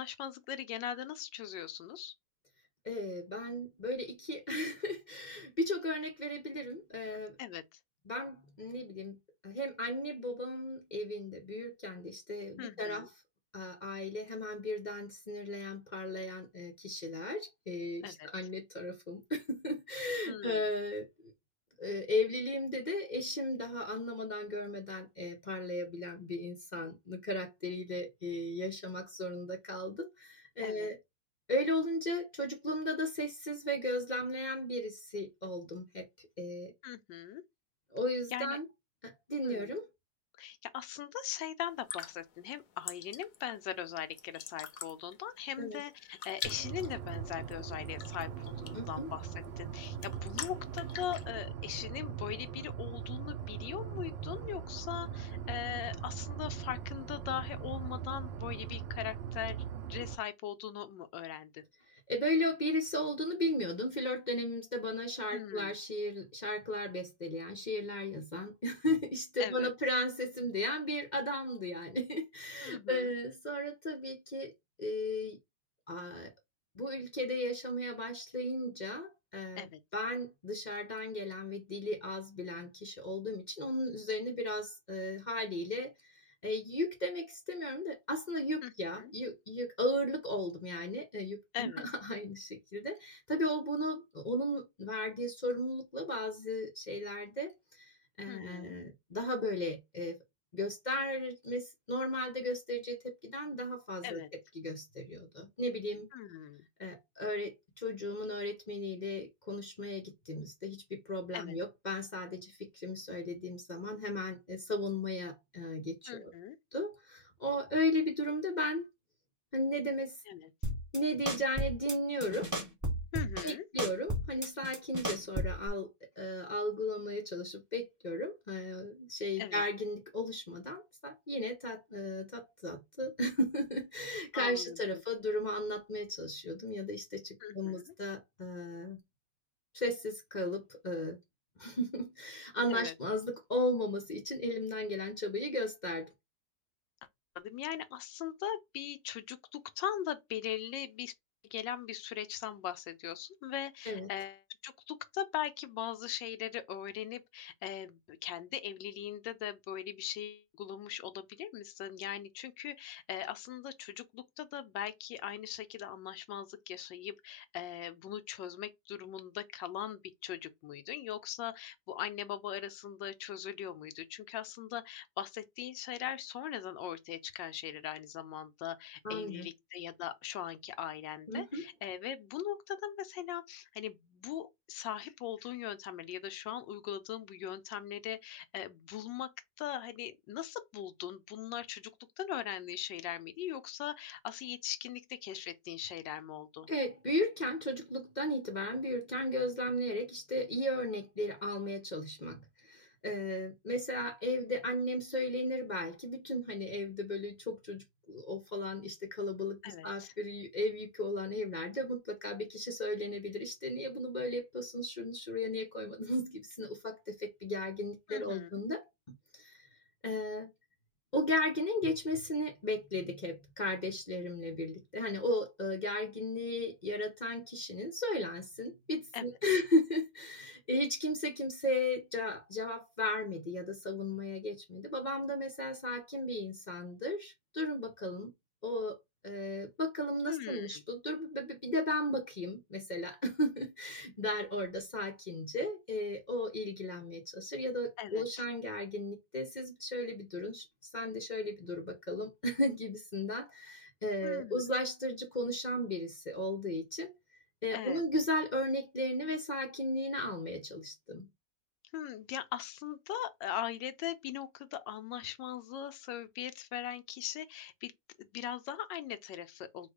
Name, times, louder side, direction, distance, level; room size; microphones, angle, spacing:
voice 1, 0.0-2.1 7.4-7.8 12.6-13.1 18.0-18.3 20.3-20.6 30.6-30.9 36.8-37.4 38.3-38.6 39.4-39.7 40.4-59.6 59.9-61.6 65.3-65.8 69.4-69.7 72.6-73.1 79.6-79.8 88.6-88.7 89.0-89.1 91.5-91.9 98.3-98.8 104.0-104.3 106.1-106.7 111.3-111.6 116.1-116.6 120.3-120.5 123.1-123.7 129.4-129.6 134.3-135.0 137.4-137.8 142.7-142.9 147.4-151.1 151.5-189.3 189.6-196.7 209.6-210.1 218.1-218.6 229.1-229.3 240.3-240.8 248.0-248.4 254.2-254.6 257.7-258.0 261.9-267.9 268.2-269.9, left 11 dB, 85° left, 1.3 m, -40 dB
voice 2, 2.8-7.3 8.1-9.2 9.4-13.1 13.5-21.1 21.8-31.0 31.5-36.1 36.4-36.7 37.9-38.6 39.0-39.9 45.6-45.8 48.7-49.1 62.1-74.5 74.8-75.4 75.9-76.3 76.7-85.9 86.4-91.7 92.0-100.2 100.5-104.2 104.6-106.1 106.8-116.3 116.7-118.9 119.5-120.2 120.9-122.5 123.4-125.9 126.2-139.0 139.7-141.2 141.6-146.1 153.9-154.1 179.0-179.5 181.3-181.6 196.7-218.8 219.3-219.7 220.0-220.5 221.1-238.3 238.6-239.0 239.2-250.7 250.9-257.1 257.6-261.3, left 1 dB, 45° left, 0.6 m, -35 dB
sound 1, 41.7-51.3, left 9 dB, 70° left, 1.1 m, -46 dB
sound 2, 46.4-60.2, right 9 dB, 85° right, 1.4 m, -41 dB
sound 3, 120.6-121.0 121.3-121.9 122.2-123.5 123.8-125.7, equal, 15° right, 0.8 m, -34 dB
4.2 x 2.3 x 4.7 m
omnidirectional pair, 1.9 m